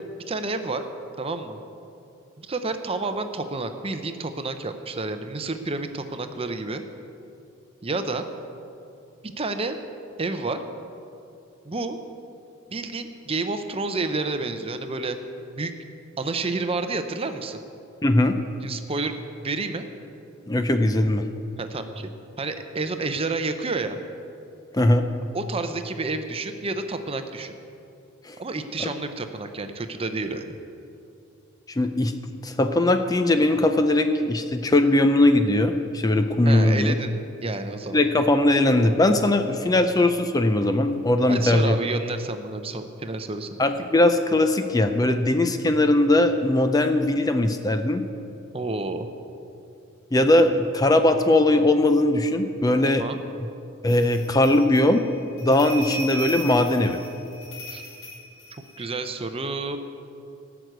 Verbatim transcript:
bir tane ev var, tamam mı? Bu sefer tamamen tapınak. Bildiğin tapınak yapmışlar yani. Mısır piramit tapınakları gibi. Ya da bir tane ev var. Bu bildiğin Game of Thrones evlerine benziyor. Hani böyle büyük ana şehir vardı ya, hatırlar mısın? Hı hı. Şimdi spoiler vereyim mi? Yok yok, izledim ben. Ha tamam ki. Hani en son ejderha yakıyor ya. Hı hı. O tarzdaki bir ev düşün ya da tapınak düşün. Ama ihtişamlı bir tapınak yani, kötü de değil öyle. Şimdi iht- tapınak deyince benim kafa direkt işte çöl biyomuna gidiyor. İşte böyle kum He, yolunda. eledin yani o zaman. Direkt kafamda elendi. Ben sana final sorusu sorayım o zaman. Oradan bir Hadi sor tercih abi, yapayım. gönder sen bana bir son final sorusunu. Artık biraz klasik ya. Böyle deniz kenarında modern villa mı isterdin? Oo. Ya da kara batma olayı olmadığını düşün. Böyle Tamam. e, karlı biyom, dağın içinde böyle maden evi. Çok güzel soru.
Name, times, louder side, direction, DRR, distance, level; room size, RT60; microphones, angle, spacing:
voice 1, 0.3-0.8 1.2-1.6 2.4-6.8 7.8-8.3 9.2-9.8 10.2-10.6 11.6-12.0 12.7-15.2 15.5-15.7 16.2-17.6 18.6-19.1 19.4-19.9 21.6-22.1 22.4-24.0 25.3-27.5 28.4-30.5 36.4-38.0 41.3-43.6 48.5-49.1 53.0-53.2 57.7-57.8 58.8-59.8, right 3 dB, 30° right, 8 dB, 0.7 m, -29 dB
voice 2, 18.0-18.4 20.5-21.3 24.7-25.1 28.3-28.4 28.8-28.9 31.7-32.1 32.4-37.0 37.9-41.8 43.6-48.0 50.1-53.1 53.8-55.0 55.4-57.0, left 1 dB, 20° left, 7 dB, 0.5 m, -20 dB
sound 1, 53.9-59.1, equal, 75° left, 3.5 m, -37 dB
17.5 x 6.1 x 8.0 m, 2.7 s
head